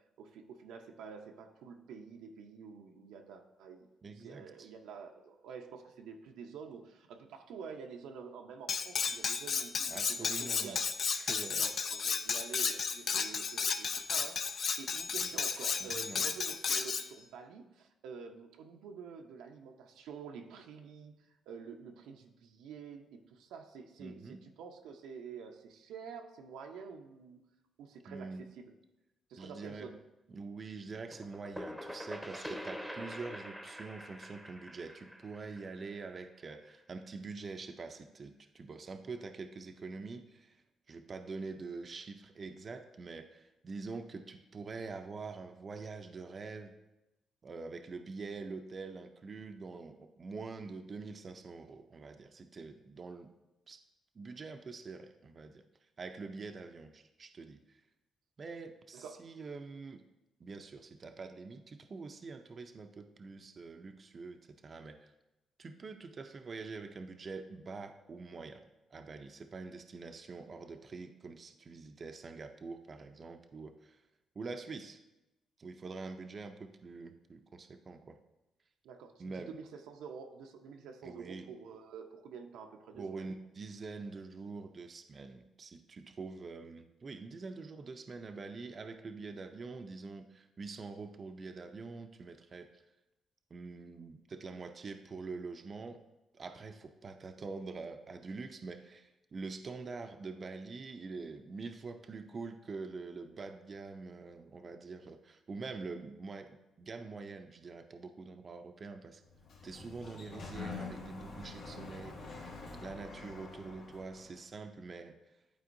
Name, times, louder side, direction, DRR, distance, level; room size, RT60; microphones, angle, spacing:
voice 1, 0.2-11.1 11.5-21.1 21.5-27.4 27.8-28.7 29.3-30.0 58.9-59.2 78.8-83.3, right 6 dB, 90° right, 3 dB, 0.7 m, -48 dB
voice 2, 4.0-4.7 9.9-10.8 11.1-11.7 15.2-15.3 15.8-16.3 24.0-24.4 28.1-28.5 29.4-29.9 30.3-40.6 40.9-46.7 47.4-53.3 53.7-53.8 54.1-55.6 56.0-57.8 58.4-60.0 60.4-65.1 65.6-68.6 68.9-74.0 74.4-75.0 75.6-78.2 79.2-79.5 81.0-81.5 82.9-92.7 93.5-96.0 96.3-109.2 109.6-112.5 112.8-115.2, right 4 dB, 40° right, 6 dB, 0.5 m, -45 dB
Cutlery silverware, 8.7-17.1, left 6 dB, 55° left, 0.4 m, -33 dB
sound 1, 31.1-36.7, equal, ahead, 0.8 m, -45 dB
Sliding door, 109.2-114.3, left 3 dB, 75° left, 1.4 m, -46 dB
11.0 x 4.3 x 2.6 m, 0.96 s
cardioid pair, 90°, 0 cm